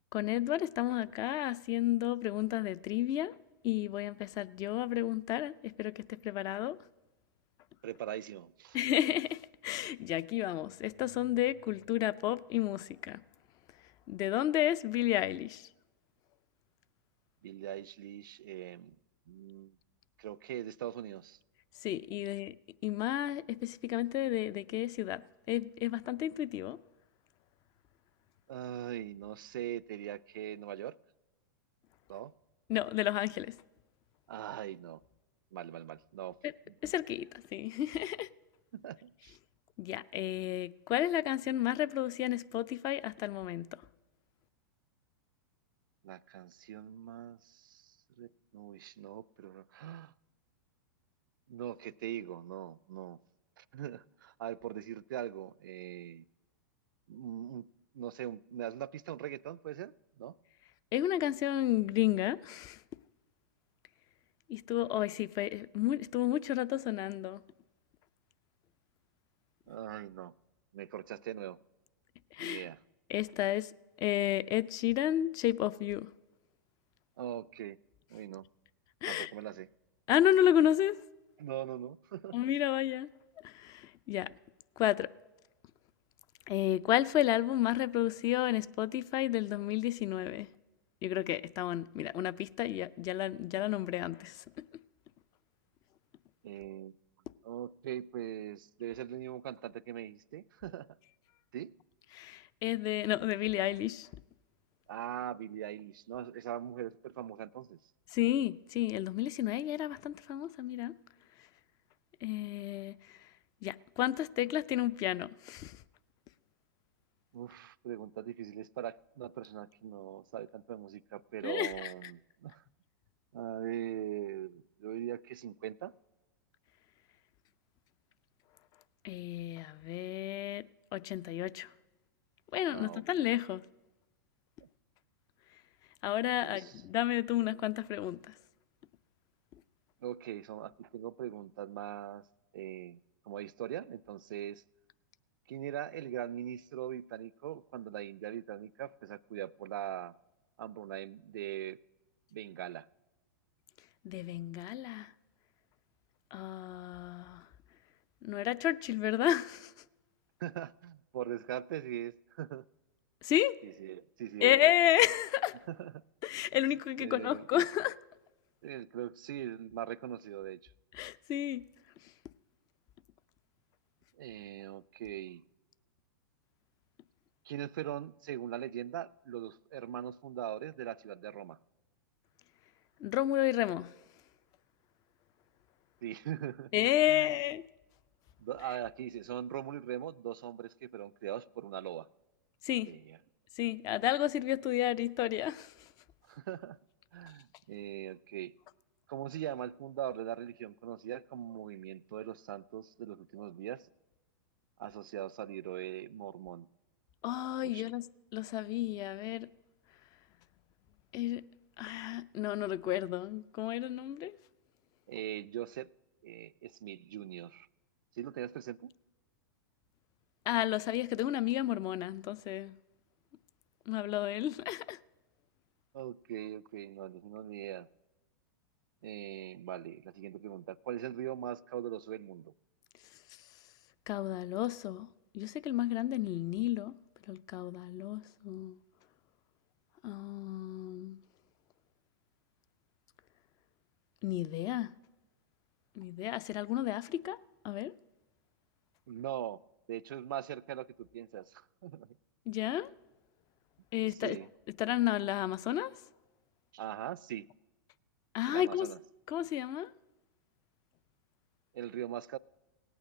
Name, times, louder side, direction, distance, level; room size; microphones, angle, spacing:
voice 1, 0.1-3.3 3.6-6.8 8.7-13.2 14.1-15.7 21.8-22.6 22.8-26.8 32.7-33.6 36.8-38.3 39.8-43.8 60.9-62.8 64.5-67.4 72.3-72.7 73.1-73.7 74.0-76.1 79.0-79.3 80.1-81.0 82.3-83.1 83.4-84.3 84.8-85.1 86.5-90.5 91.0-94.8 102.1-104.1 108.1-111.0 112.2-113.2 113.6-115.8 121.4-121.9 129.0-130.6 130.9-131.7 132.5-133.6 136.0-138.3 154.0-155.1 156.3-157.5 158.2-159.7 163.2-163.6 164.4-165.6 166.2-168.0 170.9-171.7 183.0-183.9 186.7-187.7 192.6-192.9 193.6-195.9 207.2-208.1 208.3-209.5 211.1-211.4 211.8-214.4 220.5-222.7 223.9-225.0 234.1-235.1 235.3-236.9 237.3-238.8 240.0-241.2 244.2-244.9 246.0-247.4 247.6-247.9 252.5-252.9 253.9-254.4 254.8-255.9 258.3-258.9 259.3-259.9, left 13 dB, 35° left, 0.4 m, -32 dB
voice 2, 7.8-8.8 17.4-19.0 19.3-19.8 20.2-21.4 28.5-31.0 32.1-32.3 34.3-35.0 35.5-36.4 36.7-36.8 38.7-39.4 46.0-50.1 51.5-53.2 53.6-56.2 57.1-60.3 69.7-70.4 70.7-71.6 72.4-72.8 77.2-77.8 78.1-78.5 79.1-79.7 81.4-82.4 96.4-96.9 97.4-100.9 101.5-101.8 104.9-107.8 117.3-122.6 123.3-125.9 132.7-133.0 134.6-134.7 136.3-136.7 140.0-142.3 142.5-143.0 143.3-144.6 145.5-150.2 150.6-151.8 152.3-152.9 160.4-162.7 163.6-164.5 165.7-165.9 167.0-167.5 168.6-170.7 174.2-175.4 177.4-181.6 186.0-186.7 187.1-187.3 188.4-192.1 192.8-193.2 196.3-196.8 197.1-198.5 199.1-203.9 204.8-206.7 207.6-207.8 215.1-215.9 216.2-217.7 218.1-218.9 225.9-227.9 229.0-232.5 249.1-249.6 249.9-252.2 254.2-254.5 256.7-257.5 258.5-259.0 261.7-262.4, right 11 dB, 75° right, 0.4 m, -41 dB
17.5 x 9.0 x 6.2 m
hypercardioid pair, 115°, 11 cm